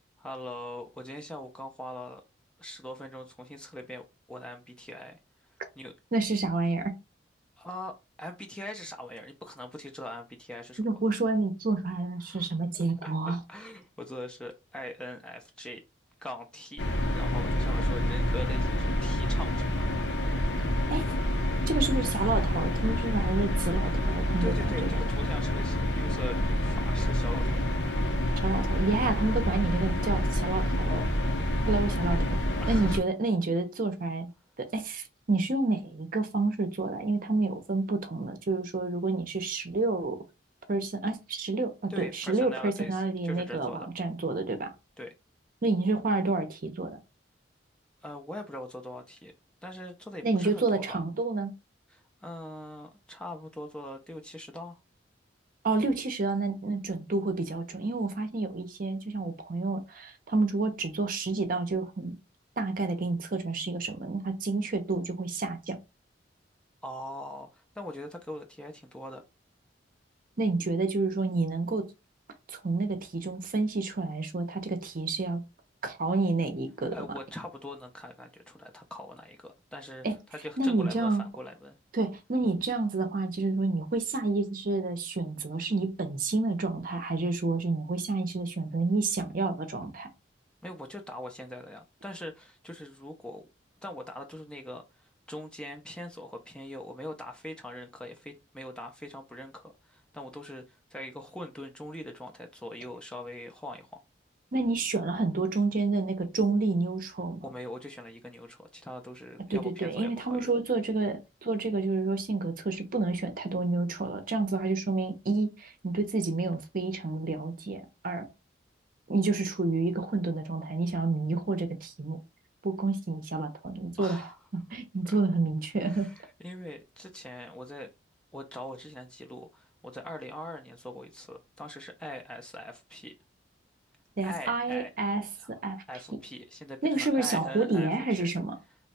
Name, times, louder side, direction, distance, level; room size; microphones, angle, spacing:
voice 1, 0.2-2.2 2.6-4.0 4.3-5.2 5.8-5.9 7.6-10.8 12.2-12.5 12.7-15.8 16.2-19.9 24.4-27.8 32.6-33.0 41.9-43.9 45.0-45.1 48.0-49.3 49.6-51.0 51.9-54.8 66.8-69.2 76.9-81.8 90.6-93.5 93.8-104.0 107.4-110.5 124.0-124.4 125.0-125.2 125.8-127.9 128.3-133.1 134.2-134.9 135.4-135.5 135.9-137.9 138.2-138.3, left 1 dB, 5° left, 0.5 m, -42 dB
voice 2, 6.1-6.9 10.8-13.4 20.9-21.1 21.7-24.8 28.4-31.1 31.7-34.3 34.6-40.2 40.7-44.7 45.6-47.0 50.2-51.5 55.6-62.1 62.6-65.8 70.4-71.9 72.5-75.4 75.8-77.0 80.0-80.2 80.6-81.3 81.9-90.1 104.5-107.4 109.5-118.3 119.1-122.2 122.6-126.1 134.2-135.8 136.8-138.6, right 3 dB, 50° right, 0.6 m, -29 dB
sound 1, 16.8-33.0, equal, 65° left, 0.7 m, -28 dB
3.0 x 2.3 x 4.1 m
head